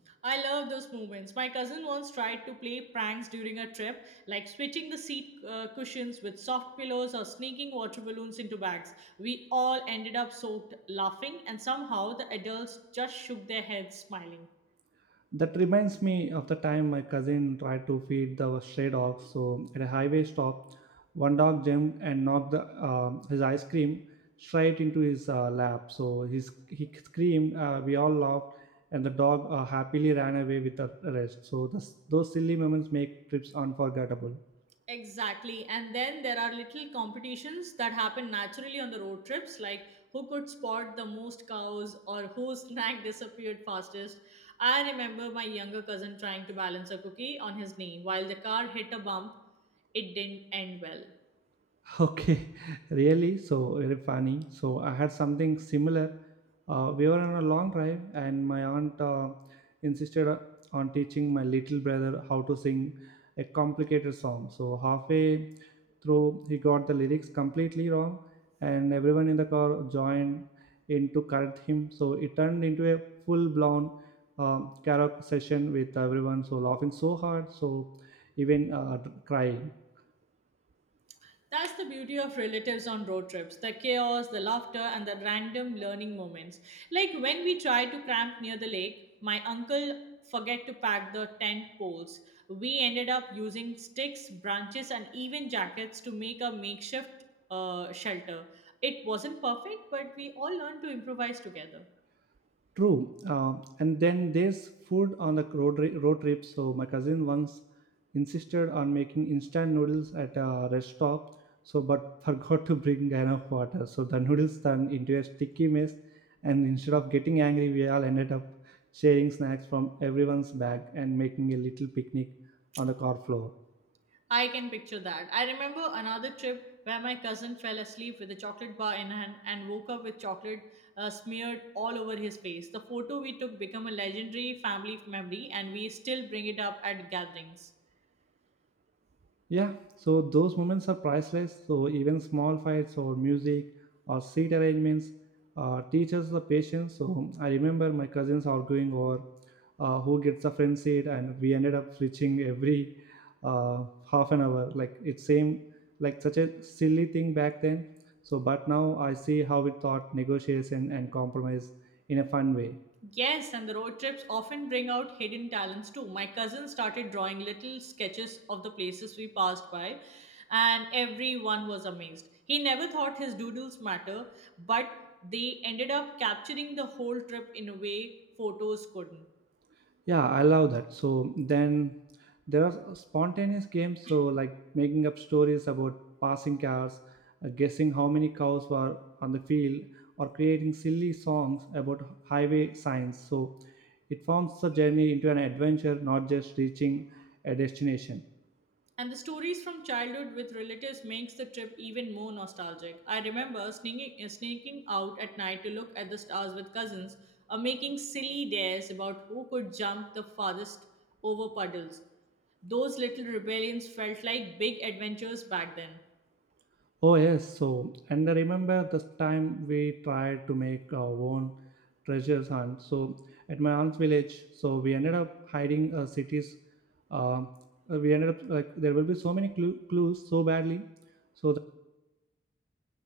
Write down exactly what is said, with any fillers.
I love those moments. My cousin once tried to play pranks during a trip, like switching the seat uh, cushions with soft pillows or sneaking water balloons into bags. We all ended up soaked laughing, and somehow the adults just shook their heads smiling. That reminds me of the time my cousin tried to feed the stray dogs. So at a highway stop, one dog jumped and knocked the, uh, his ice cream straight into his uh, lap. So he's, he screamed, uh, we all laughed, and the dog uh, happily ran away with the rest. So this, those silly moments make trips unforgettable. Exactly. And then there are little competitions that happen naturally on the road trips, like who could spot the most cows or whose snack disappeared fastest. I remember my younger cousin trying to balance a cookie on his knee while the car hit a bump. It didn't end well. Okay, really? So very funny. So I had something similar. Uh, we were on a long drive, and my aunt uh, insisted on teaching my little brother how to sing a complicated song. So halfway through, he got the lyrics completely wrong, and everyone in the car joined in to correct him. So it turned into a full-blown um, karaoke session with everyone. So laughing so hard, so even uh, crying. That's the beauty of relatives on road trips, the chaos, the laughter, and the random learning moments. Like when we tried to camp near the lake, my uncle forget to pack the tent poles. We ended up using sticks, branches, and even jackets to make a makeshift uh, shelter. It wasn't perfect, but we all learned to improvise together. True, uh, and then there's food on the road, ri- road trip. So my cousin once insisted on making instant noodles at a rest stop. So but forgot to bring enough water. So the noodles turned into a sticky mess, and instead of getting angry, we all ended up sharing snacks from everyone's bag and making a little picnic on the car floor. I can picture that. I remember another trip where my cousin fell asleep with a chocolate bar in hand and woke up with chocolate uh, smeared all over his face. The photo we took became a legendary family memory, and we still bring it up at gatherings. Yeah, so those moments are priceless. So even small fights or music or seat arrangements uh, teach us the patience. So I remember my cousins arguing over uh, who gets the front seat, and we ended up switching every uh, half an hour. Like it seemed like such a silly thing back then. So, but now I see how it taught negotiation and compromise in a fun way. Yes, and the road trips often bring out hidden talents too. My cousin started drawing little sketches of the places we passed by, and everyone was amazed. He never thought his doodles matter, but they ended up capturing the whole trip in a way photos couldn't. Yeah, I love that. So then there are spontaneous games, so like making up stories about passing cars, uh, guessing how many cows were on the field, or creating silly songs about highway signs. So it forms the journey into an adventure, not just reaching a destination. And the stories from childhood with relatives makes the trip even more nostalgic. I remember sneaking, sneaking out at night to look at the stars with cousins or making silly dares about who could jump the farthest over puddles. Those little rebellions felt like big adventures back then. Oh yes, so and I remember the time we tried to make our own treasures hunt. So at my aunt's village, so we ended up hiding uh, cities. Uh, we ended up like there will be so many clu- clues so badly. So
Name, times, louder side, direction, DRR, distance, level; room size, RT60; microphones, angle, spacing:
voice 1, 0.2-10.6 10.9-14.5 34.9-39.8 40.1-49.3 49.9-51.1 81.2-88.9 89.2-90.0 90.3-92.2 92.5-97.1 97.5-98.4 98.8-101.8 124.3-130.6 131.0-137.7 163.0-172.2 172.5-174.9 175.2-178.1 178.4-179.2 184.1-184.2 199.0-207.1 207.5-210.8 211.2-212.0 212.6-216.0, right 4 dB, 40° right, 9 dB, 1.1 m, -34 dB
voice 2, 15.3-20.6 21.1-24.0 24.4-28.4 28.9-34.4 51.9-56.1 56.7-59.3 59.8-60.4 60.7-65.7 66.0-68.2 68.6-70.4 70.9-73.9 74.4-79.7 102.8-107.6 108.1-111.2 111.7-115.9 116.4-122.3 122.8-123.5 139.5-139.8 140.1-143.7 144.1-145.1 145.6-149.2 149.8-155.6 156.0-157.8 158.2-161.7 162.1-162.7 180.1-181.9 182.5-185.9 186.2-187.0 187.4-189.9 190.2-193.5 194.1-198.2 217.0-221.5 222.1-226.5 227.1-227.5 227.9-230.8 231.4-231.6, right 4 dB, 60° right, 12 dB, 0.4 m, -28 dB
26.0 x 9.6 x 4.7 m, 1.1 s
head